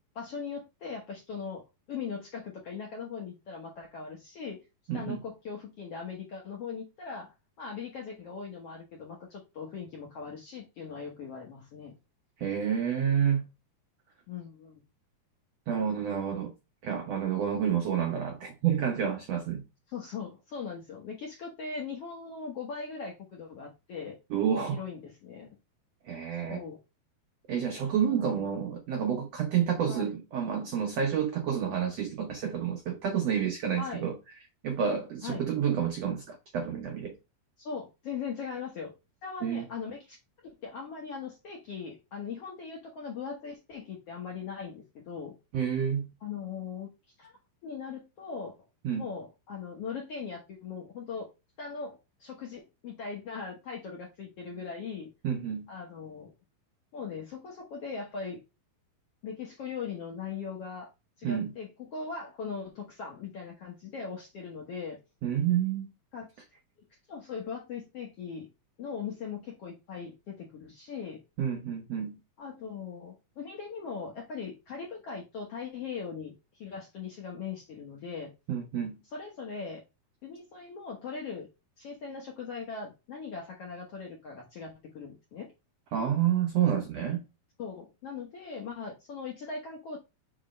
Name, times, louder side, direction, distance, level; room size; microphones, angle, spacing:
voice 1, 0.1-1.6 1.9-4.6 4.9-11.9 14.3-14.8 19.9-24.2 24.5-25.6 26.3-26.8 28.1-28.5 29.9-30.1 33.8-34.1 35.2-35.5 37.6-38.9 39.2-40.2 40.4-45.3 46.2-46.9 47.2-48.5 49.0-51.3 51.6-55.1 55.7-56.3 56.9-58.4 59.2-60.9 61.2-65.0 66.1-66.6 67.1-68.5 68.8-71.2 72.4-78.3 79.1-79.8 80.2-81.5 81.8-85.5 87.6-90.0, left 5 dB, 70° left, 1.4 m, -40 dB
voice 2, 4.9-5.2 12.4-13.5 15.7-16.5 16.8-19.6 24.3-24.8 26.1-26.6 27.5-34.1 34.6-37.1 39.4-39.7 45.5-46.1 48.8-49.1 55.2-55.7 61.2-61.5 65.2-65.9 71.4-72.2 78.5-79.0 85.9-87.2, right 8 dB, 90° right, 1.4 m, -29 dB
5.4 x 3.8 x 5.1 m
omnidirectional pair, 4.3 m